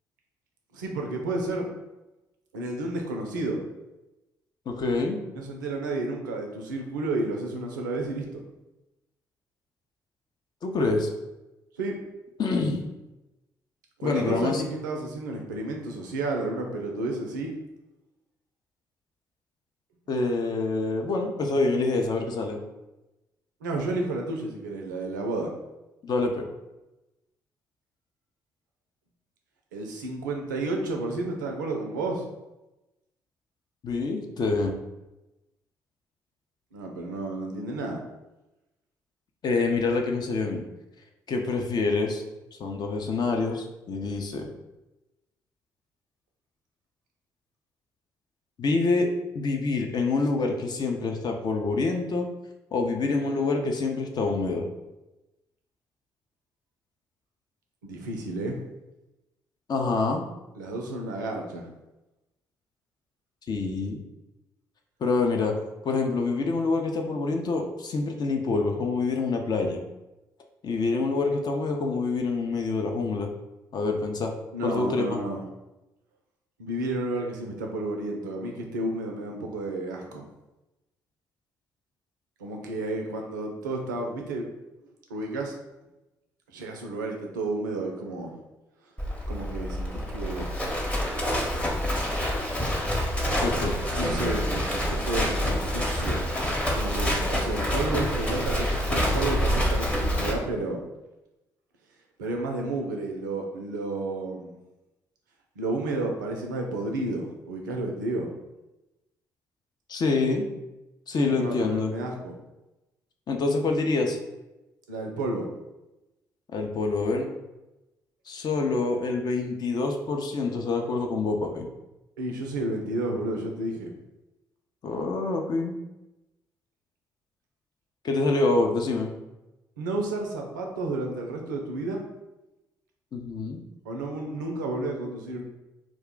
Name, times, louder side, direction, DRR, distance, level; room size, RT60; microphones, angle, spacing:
voice 1, 0.7-1.7 2.5-3.6 5.3-8.4 11.8-11.9 14.0-17.5 23.6-25.5 29.7-32.2 36.7-38.0 57.8-58.6 60.6-61.7 74.5-75.4 76.6-80.2 82.4-84.5 85.1-85.6 86.5-88.3 89.3-90.5 93.9-96.5 96.7-100.8 102.2-104.6 105.6-108.4 111.1-112.3 114.9-115.5 122.2-123.9 129.8-132.0 133.9-135.4, right 2 dB, 80° right, 2 dB, 0.4 m, -31 dB
voice 2, 4.7-5.2 10.6-11.1 12.4-12.8 14.0-14.7 20.1-22.6 26.0-26.5 33.8-34.8 39.4-40.6 41.3-42.2 42.6-44.5 48.6-49.1 49.3-52.3 52.7-54.7 59.7-60.2 63.5-64.0 65.0-65.5 65.8-69.8 70.6-73.3 73.7-74.3 74.6-75.2 93.4-93.8 109.9-110.5 111.1-111.9 113.3-114.2 116.5-117.3 118.3-121.7 124.8-125.8 128.0-129.1 133.1-133.6, left 3 dB, 45° left, 2 dB, 0.5 m, -26 dB
Livestock farm animals working animals, 89.0-100.3, equal, 10° left, 0.8 m, -27 dB
2.4 x 2.1 x 3.7 m, 1.0 s
figure-of-eight pair, 45°, 10 cm